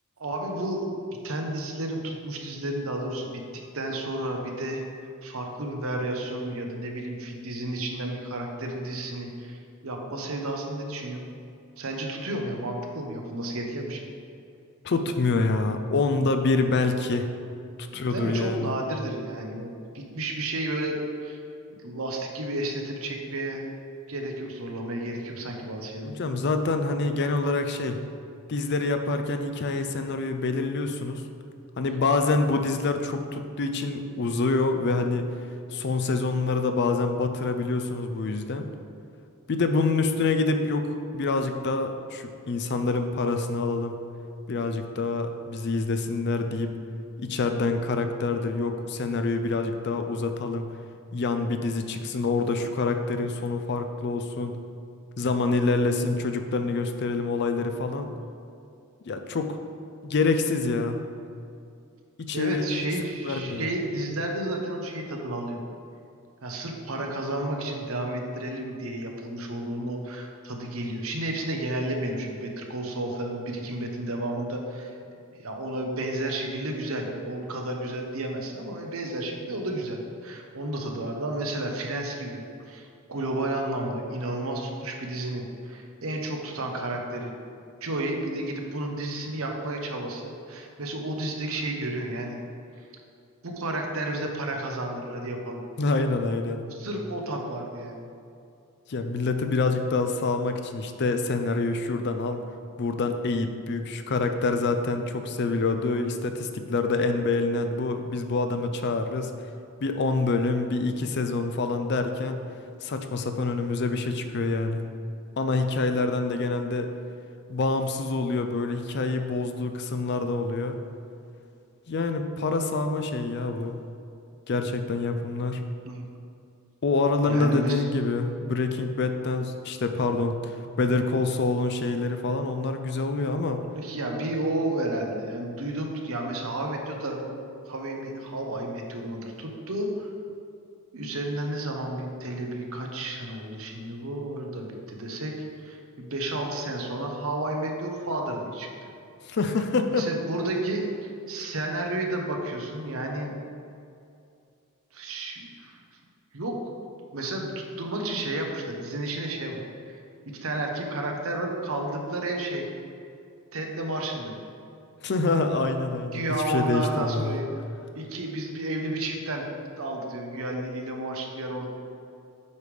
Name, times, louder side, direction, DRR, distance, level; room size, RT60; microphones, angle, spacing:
voice 1, 0.2-1.0 1.2-3.4 3.7-4.8 5.2-11.2 11.8-14.1 17.9-21.4 21.8-23.7 24.1-26.1 48.3-48.4 62.3-65.6 66.4-74.9 75.4-87.3 87.8-92.4 93.4-95.6 96.7-98.1 125.8-126.0 127.3-127.8 133.7-137.4 137.6-140.1 140.9-145.3 145.6-148.7 149.9-153.3 154.9-155.8 156.3-156.7 157.1-160.0 160.3-162.7 163.5-164.4 166.1-167.5 167.9-169.5 169.8-171.7, right 1 dB, 70° right, 2 dB, 0.9 m, -32 dB
voice 2, 14.8-17.3 17.9-18.7 26.0-28.0 28.5-31.2 31.8-35.3 35.7-38.7 39.5-43.9 44.5-46.7 47.2-50.6 51.1-54.6 55.2-58.1 59.1-59.6 60.0-61.0 62.3-62.8 63.2-63.7 95.8-96.6 98.9-102.4 102.8-109.3 109.8-112.4 112.8-114.8 115.4-116.9 117.5-120.8 121.9-123.8 124.5-125.6 126.8-133.6 149.2-150.1 165.0-167.3, left 3 dB, 50° left, 7 dB, 0.4 m, -26 dB
8.2 x 3.4 x 5.1 m, 2.6 s
head